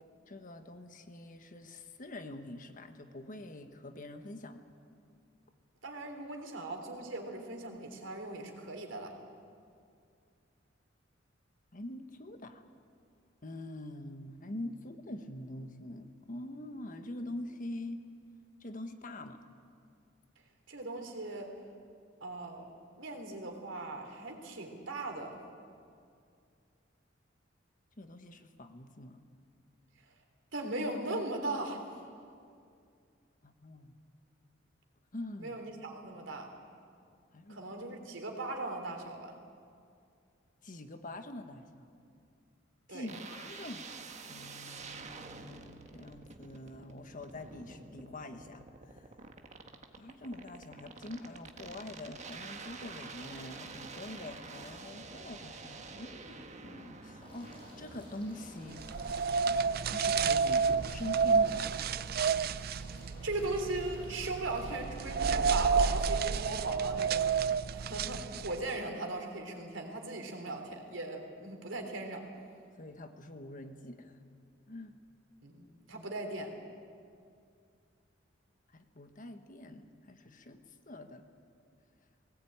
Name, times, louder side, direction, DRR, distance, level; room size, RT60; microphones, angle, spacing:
voice 1, 0.2-4.6 11.7-12.6 13.4-18.1 18.6-19.4 28.0-29.2 33.4-33.9 35.1-35.6 37.3-38.0 40.6-41.9 42.9-43.9 44.3-49.1 50.0-58.8 59.8-61.7 72.8-74.2 74.7-75.0 75.9-76.1 78.7-81.2, left 1 dB, 45° left, 7 dB, 1.3 m, -45 dB
voice 2, 5.8-9.2 20.7-21.5 22.2-22.7 23.0-25.4 30.1-30.2 30.5-31.8 35.4-36.5 37.5-39.3 42.9-43.1 63.2-67.3 67.7-72.3 75.4-76.5, right 2 dB, 80° right, 3 dB, 3.2 m, -38 dB
sound 1, 43.1-59.2, right 4 dB, 40° right, 1.4 m, -48 dB
sound 2, 57.2-64.9, equal, 30° left, 7.6 m, -55 dB
sound 3, 58.8-68.8, right 5 dB, 55° right, 0.5 m, -30 dB
19.5 x 18.0 x 8.8 m, 2.3 s
head